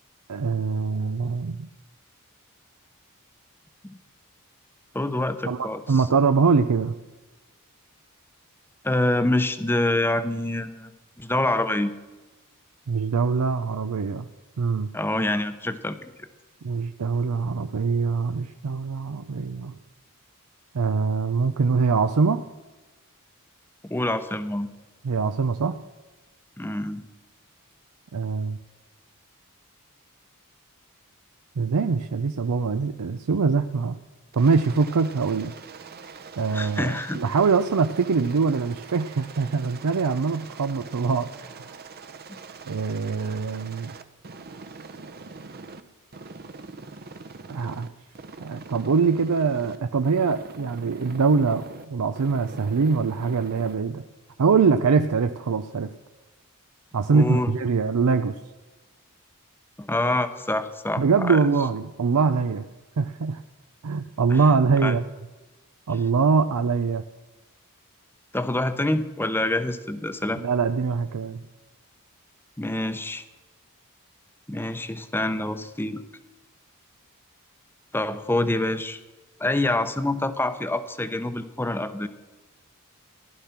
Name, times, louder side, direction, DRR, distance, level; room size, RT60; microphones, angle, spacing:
voice 1, 0.3-1.7 5.5-6.9 12.9-14.3 14.6-14.9 16.6-19.8 20.7-22.4 25.0-25.8 28.1-28.6 31.6-34.0 34.4-35.5 36.4-41.7 42.7-43.9 47.5-47.9 48.4-54.0 54.4-55.9 56.9-58.4 61.0-62.6 63.0-63.4 63.8-65.0 65.9-67.0 70.4-71.4, right 5 dB, 85° right, 9 dB, 0.5 m, -23 dB
voice 2, 4.9-5.8 8.8-10.9 11.2-11.9 14.9-16.3 23.8-24.7 26.6-27.0 36.5-37.2 42.3-42.4 57.1-57.5 59.8-61.4 64.3-64.4 64.8-64.9 68.3-70.4 72.6-73.2 74.5-76.0 77.9-79.0 79.4-82.1, left 1 dB, 10° left, 11 dB, 0.7 m, -26 dB
Aircraft, 34.3-45.8 46.1-47.9 48.1-49.8 50.0-51.8 52.2-53.7, right 4 dB, 45° right, 0.7 m, -43 dB
15.0 x 11.5 x 5.9 m, 1.2 s
head